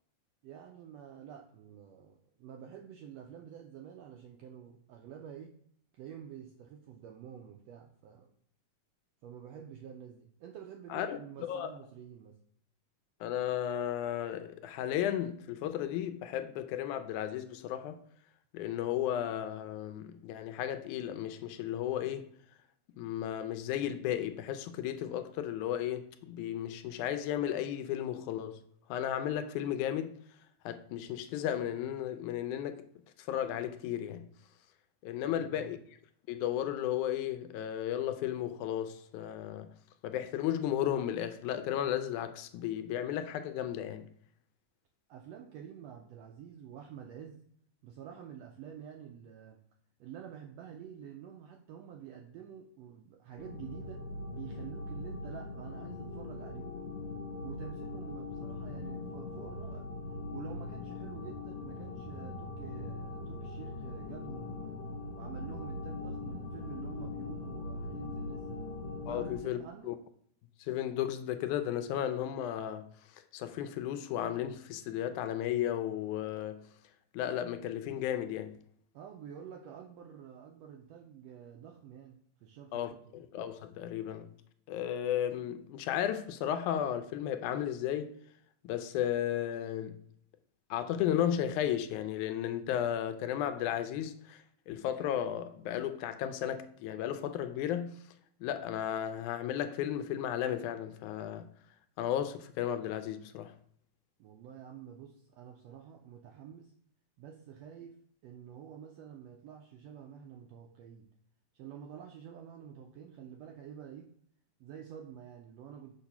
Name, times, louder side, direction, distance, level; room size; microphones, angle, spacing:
voice 1, 0.4-5.5 5.9-8.3 9.2-12.4 35.3-35.7 45.1-47.4 47.8-49.6 50.0-54.0 54.3-56.7 57.4-59.9 60.3-64.8 65.2-68.7 69.1-70.0 78.9-83.1 104.2-106.7 107.2-108.0 108.2-111.1 111.5-114.1 114.6-116.0, right 9 dB, 85° right, 1.5 m, -49 dB
voice 2, 13.2-18.0 18.5-22.3 23.0-28.6 28.9-30.2 30.7-32.9 33.2-34.3 35.0-35.8 36.3-39.7 40.0-44.0 69.1-69.6 69.9-70.0 70.6-72.9 73.3-76.6 77.1-78.6 82.7-84.3 84.7-88.1 88.6-90.0 90.7-98.0 98.4-101.5 102.0-103.5, left 10 dB, 80° left, 2.0 m, -34 dB
sound 1, 53.4-69.4, left 3 dB, 65° left, 1.9 m, -41 dB
6.5 x 2.9 x 5.6 m
omnidirectional pair, 3.5 m